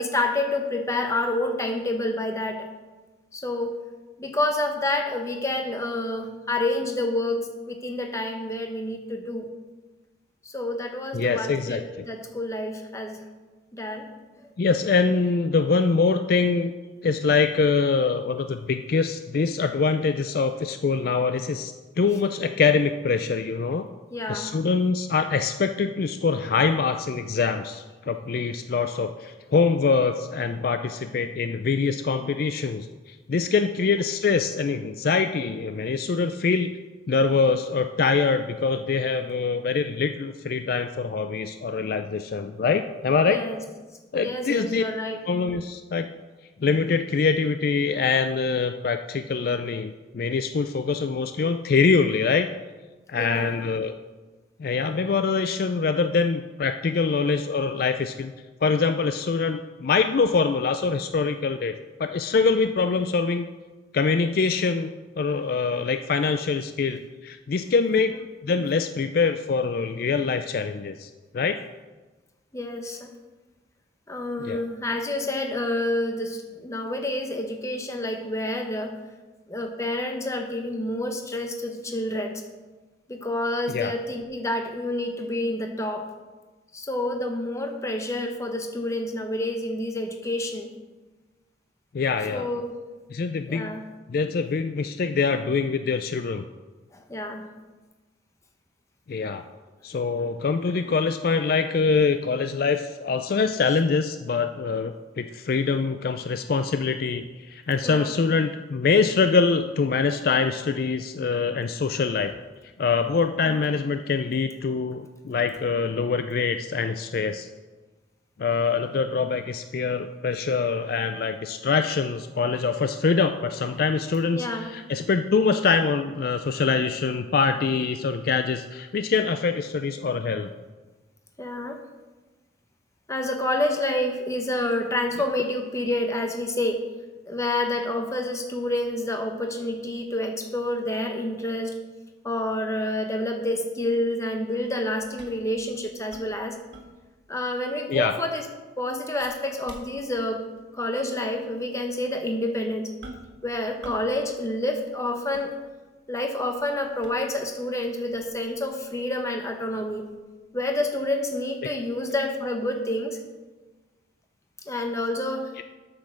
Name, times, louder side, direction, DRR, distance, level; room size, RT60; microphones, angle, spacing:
voice 1, 0.0-2.6 3.3-3.7 4.2-9.5 10.4-13.2 13.7-14.1 24.1-24.5 43.3-43.6 44.2-45.2 53.1-53.6 72.5-73.1 74.1-78.9 79.5-82.4 83.1-86.1 86.7-90.7 92.3-92.8 93.5-93.8 96.9-97.4 107.8-108.1 113.4-113.6 124.3-124.7 131.4-131.8 133.1-136.8 137.3-141.7 142.2-146.6 147.3-148.4 148.8-150.4 150.8-152.9 153.4-155.5 156.1-160.0 160.5-163.2 164.7-165.5, left 1 dB, 15° left, 4 dB, 0.9 m, -28 dB
voice 2, 11.1-11.8 14.6-16.7 17.0-23.9 24.3-36.8 37.1-43.4 44.1-44.8 45.3-46.1 46.6-52.5 53.1-53.9 54.6-58.3 58.6-61.7 62.0-63.5 63.9-64.9 65.2-68.1 68.4-71.6 74.4-74.6 83.7-83.9 91.9-92.5 93.1-93.7 94.1-96.5 99.1-99.4 99.8-112.3 112.8-117.5 118.4-130.5 147.9-148.2 165.6-165.7, left 5 dB, 50° left, 9 dB, 0.3 m, -24 dB
sound 1, 145.0-147.3 147.7-147.8 148.1-148.5 149.2-150.3 150.6-150.8 151.4-151.6 153.0-153.5 153.8-154.2 154.5-156.1 156.5-157.5 158.1-160.9 161.3-161.4, right 1 dB, 65° right, 1.5 m, -47 dB
8.3 x 6.2 x 6.3 m, 1.2 s
head